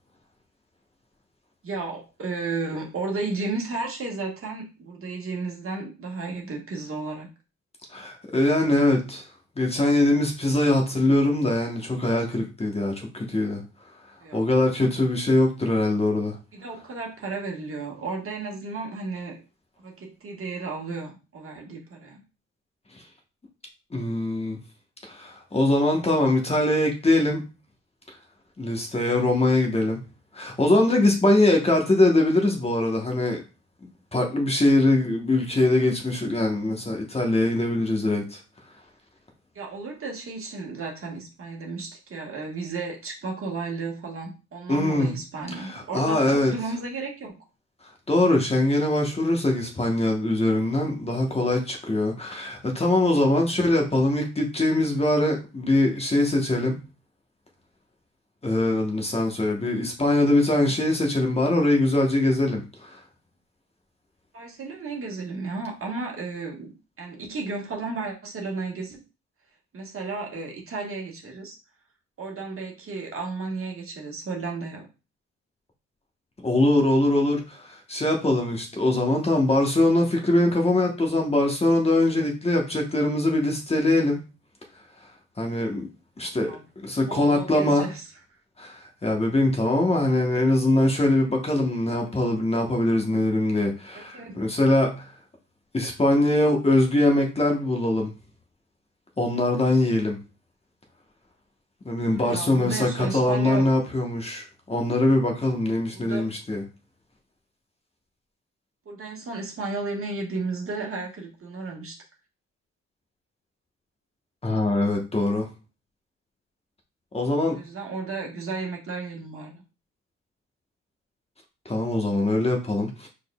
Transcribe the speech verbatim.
Ya e, orada yiyeceğimiz her şey zaten burada yiyeceğimizden daha iyiydi pizza olarak. E yani evet. Geçen yediğimiz pizzayı hatırlıyorum da yani çok hayal kırıklığıydı ya. Çok kötüydü. O Ya. kadar kötü bir şey yoktur herhalde orada. Bir de o kadar para veriliyor. Orada en azından hani hak ettiği değeri alıyor o verdiği paraya. Hmm, o zaman tamam, İtalya'ya ekleyelim. Listeye Roma'ya gidelim. O zaman direkt İspanya'ya ekarte de edebiliriz bu arada. Hani farklı bir şehri, bir ülkeye de geçmiş yani mesela İtalya'ya gidebiliriz, evet. Ya olur da şey için zaten İspanya demiştik ya e, vize çıkma kolaylığı falan. Ondan dolayı Hmm. İspanya. Aa Orada çok evet. durmamıza gerek yok. Doğru. Schengen'e başvurursak İspanya üzerinden daha kolay çıkıyor. E, tamam, o zaman şöyle yapalım. İlk gideceğimiz bari bir şey seçelim. Ee, adını sen söyle. Bir İspanya'da bir tane şey seçelim bari, orayı güzelce gezelim. Barcelona'yı gezelim ya ama e, yani iki gün falan Barcelona'yı gezip mesela e, İtalya'ya geçeriz. Oradan belki Almanya'ya geçeriz, Hollanda'ya. Olur olur olur. Şey yapalım işte o zaman, tamam, Barcelona fikri benim kafama yattı. O zaman Barcelona'da öncelikle yapacaklarımızı bir listeleyelim. Hani işte Tamam. mesela Bol bol konaklama, gezeceğiz. ya bebeğim tamam ama hani en azından şöyle bir bakalım ne yapalım, ne yapabiliriz, ne edelim diye. Evet, evet. Mesela İspanya'ya özgü yemekler bulalım. Onlardan yiyelim. Ne bileyim, Öyle ya Barcelona burada en mesela son Katalanlar ne İspanya yapıyormuş. Onlara bir bakalım neymiş ne burada değilmiş diye. burada en son İspanyol yemeği yediğimizde hayal kırıklığına uğramıştık. Ha evet, doğru. O O zaman yüzden orada güzel yemekler yiyelim bari. tamam, o zaman öyle yapalım.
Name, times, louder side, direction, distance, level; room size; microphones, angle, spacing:
voice 1, 1.6-7.3 14.2-14.5 16.5-19.4 19.8-22.2 39.5-47.3 53.5-53.6 64.3-69.0 69.7-71.6 72.2-74.9 86.4-86.6 87.1-88.0 93.9-94.4 102.1-103.7 105.9-106.3 108.8-112.0 117.5-119.6, right 3 dB, 45° right, 1.5 m, -33 dB
voice 2, 7.9-9.2 9.6-13.6 14.3-16.4 23.9-24.6 25.1-27.4 28.6-30.0 30.3-33.4 33.8-38.4 44.7-45.1 45.6-46.5 48.1-56.8 58.4-63.0 76.4-84.2 85.4-85.9 86.2-86.5 86.8-87.9 88.6-95.1 95.7-98.1 99.2-100.2 101.8-106.6 114.4-115.5 117.1-117.6 121.6-123.1, left 1 dB, 20° left, 1.1 m, -22 dB
4.8 x 4.1 x 2.3 m
cardioid pair, 90°, 30 cm